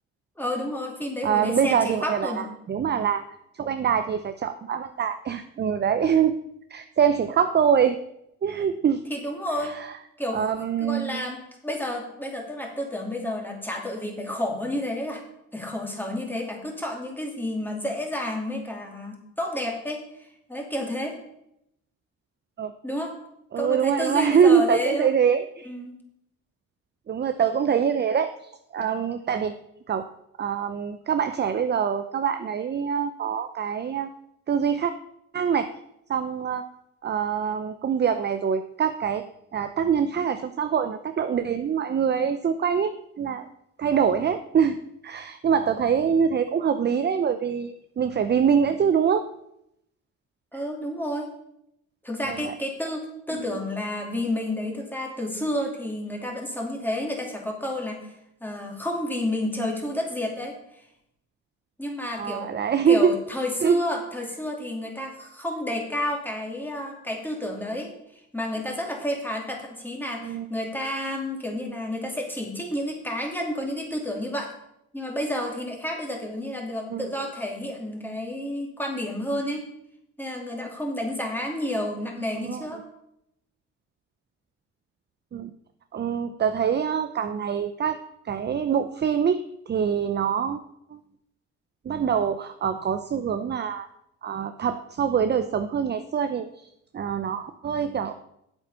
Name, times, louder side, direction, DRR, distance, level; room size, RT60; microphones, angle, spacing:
voice 1, 0.4-2.5 9.1-9.7 10.2-10.5 10.8-15.2 15.5-20.0 20.5-21.1 22.8-23.1 23.6-25.1 25.7-25.9 50.5-51.3 52.0-58.1 58.4-60.5 61.8-62.5 62.9-67.9 68.3-74.5 74.9-79.6 80.2-82.8, left 1 dB, 5° left, 1 dB, 2.6 m, -30 dB
voice 2, 1.2-3.2 3.6-6.4 6.7-8.0 8.4-9.0 9.6-9.8 10.3-11.2 22.6-22.7 23.5-25.7 27.1-28.3 28.7-29.5 29.9-30.1 30.4-34.1 34.5-34.9 35.3-35.7 36.1-36.7 37.0-39.3 39.5-43.5 43.8-44.8 45.0-49.3 52.2-52.5 53.3-53.4 62.2-63.1 63.6-63.8 70.2-70.5 76.9-77.1 82.4-82.6 85.3-85.5 85.9-88.0 88.3-90.6 91.9-93.9 94.2-96.5 96.9-98.1, right 7 dB, 35° right, 9 dB, 0.6 m, -24 dB
8.2 x 8.0 x 5.6 m, 0.79 s
cardioid pair, 90°, 30 cm